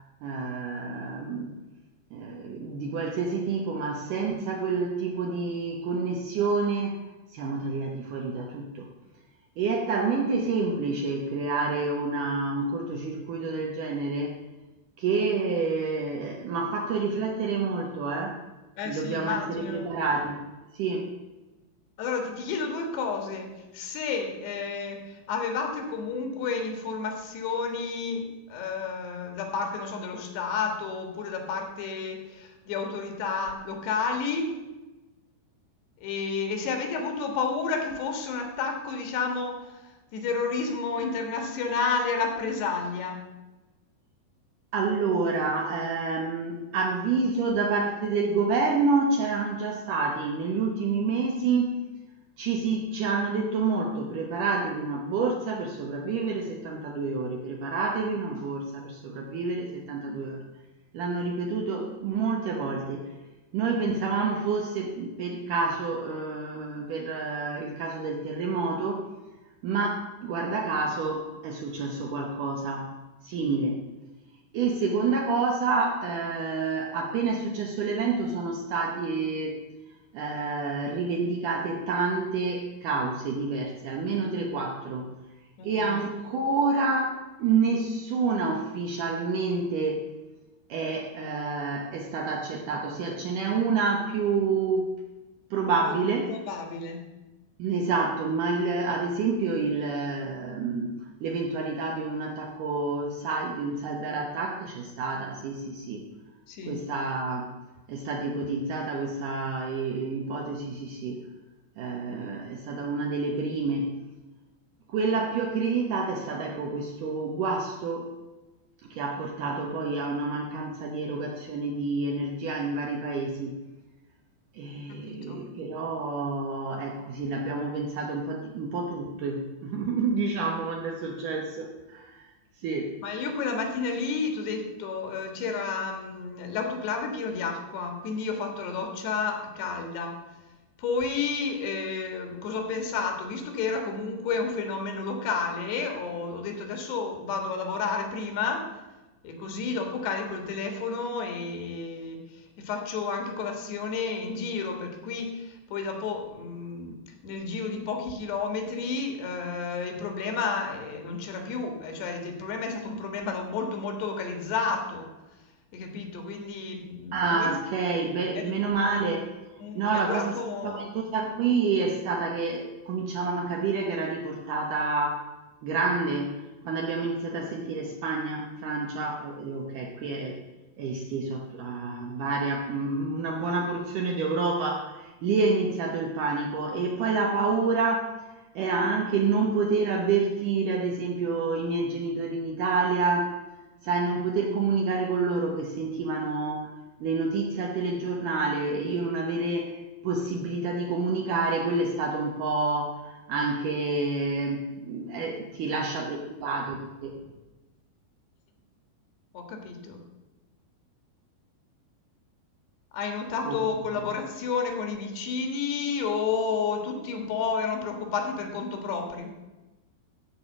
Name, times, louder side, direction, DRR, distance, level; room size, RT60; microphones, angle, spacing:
voice 1, 0.2-1.5 2.1-7.0 7.3-8.9 9.6-14.4 15.0-18.4 18.9-20.4 20.7-21.1 44.7-51.8 52.4-60.4 60.9-63.2 63.5-69.1 69.6-72.9 73.2-73.8 74.5-79.6 80.1-85.1 85.6-90.1 90.7-94.9 95.5-96.4 97.6-100.9 101.2-106.0 106.7-107.5 107.9-111.2 111.8-114.0 114.9-118.1 118.8-123.6 124.5-132.3 132.6-132.9 167.1-169.3 169.8-175.3 175.6-180.4 180.8-188.2 188.6-193.3 193.8-207.2 213.5-213.6, right 4 dB, 70° right, 1 dB, 2.0 m, -28 dB
voice 2, 18.8-19.9 22.0-34.6 36.0-39.8 40.1-43.2 85.6-86.0 95.9-96.0 96.3-97.0 106.5-106.8 125.1-125.4 133.0-140.2 140.8-148.7 149.2-152.2 152.6-165.1 165.7-167.5 167.8-167.9 168.4-168.5 169.6-170.9 209.3-210.0 212.9-219.3, left 5 dB, 80° left, 4 dB, 3.6 m, -31 dB
14.0 x 4.9 x 7.2 m, 1.1 s
omnidirectional pair, 4.8 m